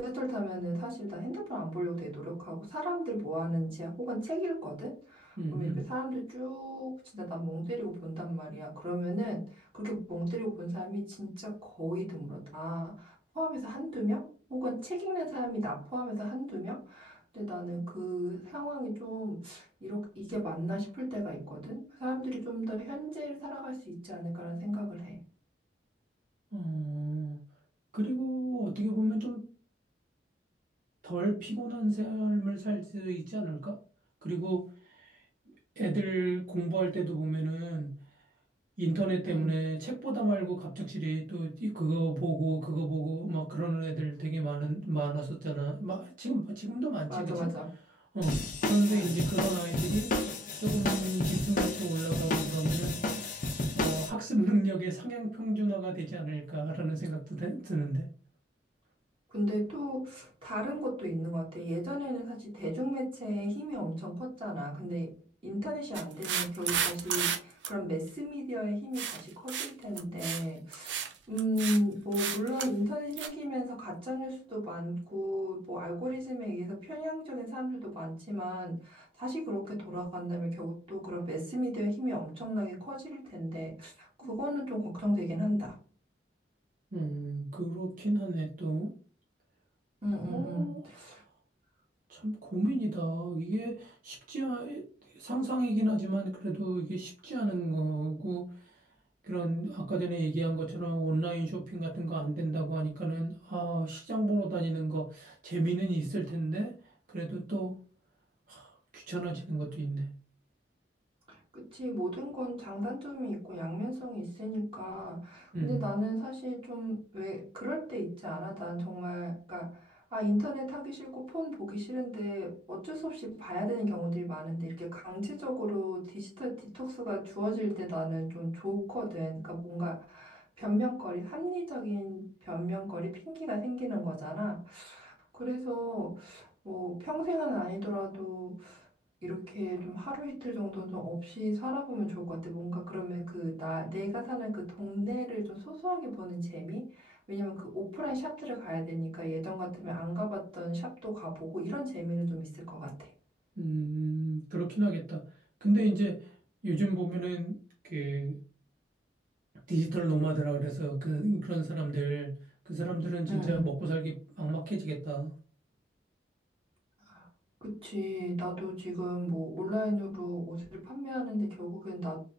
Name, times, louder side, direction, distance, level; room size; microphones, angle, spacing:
voice 1, 0.0-25.2 39.2-39.5 47.1-47.7 48.8-49.1 59.3-65.1 65.4-85.8 90.0-91.2 111.3-138.9 139.2-153.1 163.3-163.6 167.0-167.3 167.6-172.2, equal, 30° right, 1.8 m, -35 dB
voice 2, 5.4-5.8 26.5-27.4 27.9-29.5 31.0-33.8 34.2-35.2 35.8-38.0 38.8-47.5 48.1-50.1 50.6-58.1 86.9-88.9 90.3-90.8 91.1-91.2 92.1-98.8 99.2-107.8 108.5-110.1 115.5-115.9 153.6-155.2 155.6-156.3 156.6-157.6 157.8-158.4 159.7-162.4 162.6-165.3, right 2 dB, 50° right, 0.8 m, -32 dB
sound 1, 48.2-54.1, left 1 dB, 45° left, 0.7 m, -32 dB
sound 2, 65.9-67.4 67.6-67.7 68.9-69.2 69.5-69.7 70.0-70.4 70.7-71.1 71.4-71.8 72.1-72.7 73.2-73.3, right 8 dB, 80° right, 0.5 m, -32 dB
4.0 x 2.7 x 2.6 m
head